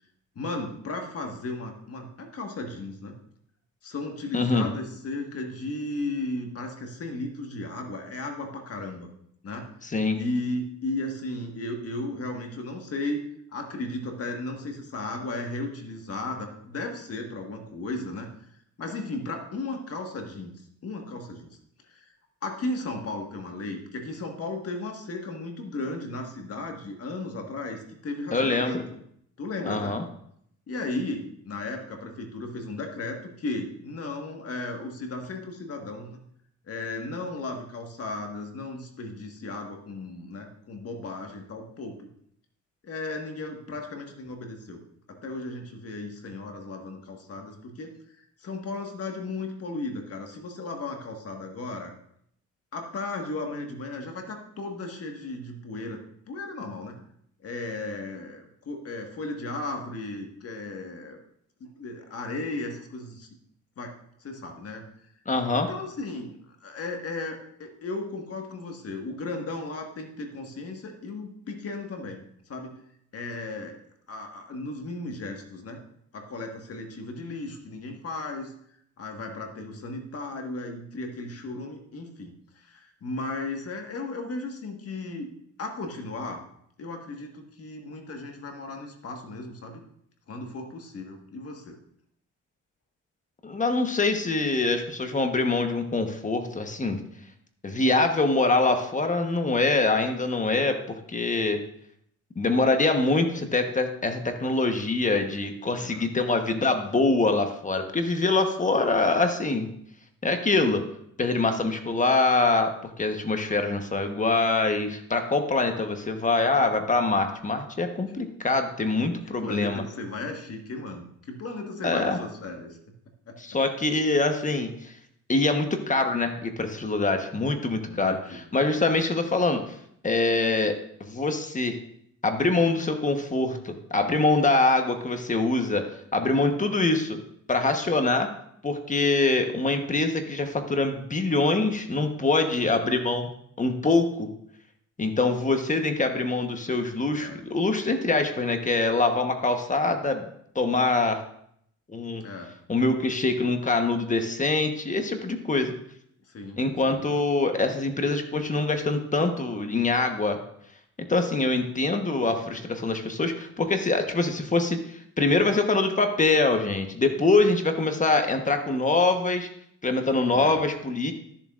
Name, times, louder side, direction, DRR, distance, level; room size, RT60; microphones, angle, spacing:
voice 1, 0.3-3.2 3.8-9.1 9.4-9.7 10.1-13.2 13.5-18.5 18.8-20.5 20.8-21.5 21.9-22.1 22.4-28.8 29.4-30.0 30.7-36.2 36.7-42.1 42.8-44.8 45.1-47.9 48.2-51.9 52.7-57.0 57.4-61.2 61.6-63.3 63.8-63.9 64.2-64.9 65.5-66.4 66.6-72.2 72.5-72.8 73.1-73.8 74.1-75.8 76.1-78.5 79.0-85.3 85.6-86.4 86.8-89.8 90.3-91.8 105.8-106.1 119.4-122.8 123.3-123.4 127.8-128.4 128.7-128.8 147.1-147.4 152.2-152.5 156.3-157.0 170.3-170.6, left 2 dB, 50° left, 3 dB, 1.6 m, -35 dB
voice 2, 4.3-4.7 9.9-10.2 28.3-28.8 29.6-30.0 65.3-65.7 93.4-97.0 97.6-101.6 102.4-109.7 110.2-110.8 111.2-119.8 121.8-122.2 123.4-124.9 125.3-129.6 130.0-131.8 132.2-135.8 136.1-137.2 137.5-138.3 138.6-143.3 143.6-144.3 145.0-150.2 150.5-151.2 151.9-152.2 152.7-155.7 156.6-160.4 161.1-169.5 169.8-171.1, left 3 dB, 25° left, 6 dB, 1.1 m, -24 dB
13.0 x 7.2 x 2.5 m, 0.69 s
cardioid pair, 90°, 30 cm